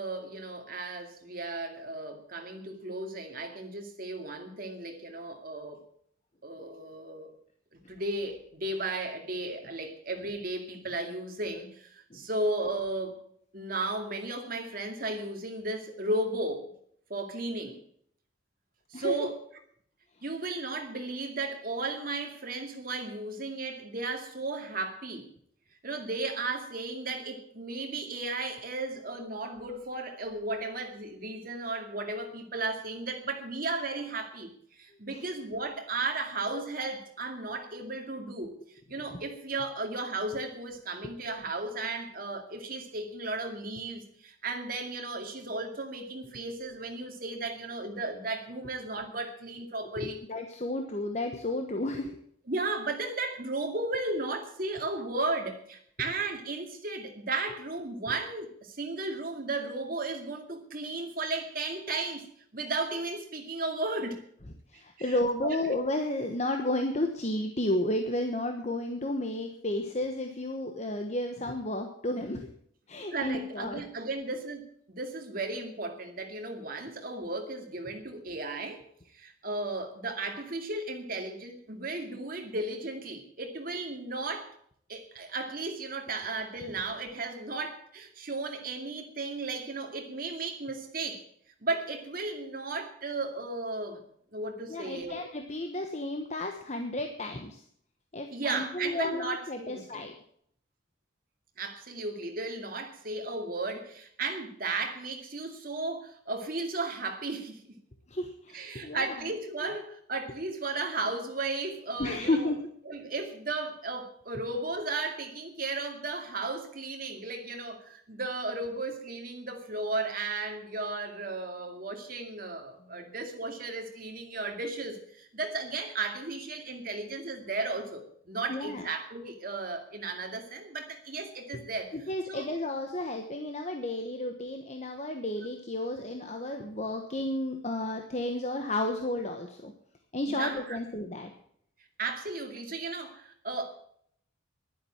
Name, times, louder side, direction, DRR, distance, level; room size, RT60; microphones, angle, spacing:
voice 1, 0.0-5.8 6.4-7.3 7.9-13.2 13.5-16.7 17.1-17.8 18.9-19.4 20.2-25.3 25.8-50.2 52.5-62.3 62.5-64.3 64.7-65.2 65.4-65.6 73.1-78.8 79.1-84.5 84.9-91.2 91.6-94.0 94.3-95.2 98.3-100.1 101.6-107.6 108.5-112.5 112.9-131.9 132.3-132.4 140.3-140.8 142.0-143.7, right 2 dB, 45° right, 4 dB, 2.4 m, -35 dB
voice 2, 50.0-52.2 64.7-72.5 72.9-73.8 94.7-97.6 98.1-100.1 108.1-109.2 109.6-109.8 112.0-112.6 128.5-128.8 131.9-139.7 140.1-141.3, left 1 dB, 35° left, 5 dB, 1.2 m, -32 dB
11.5 x 10.0 x 8.7 m, 0.65 s
head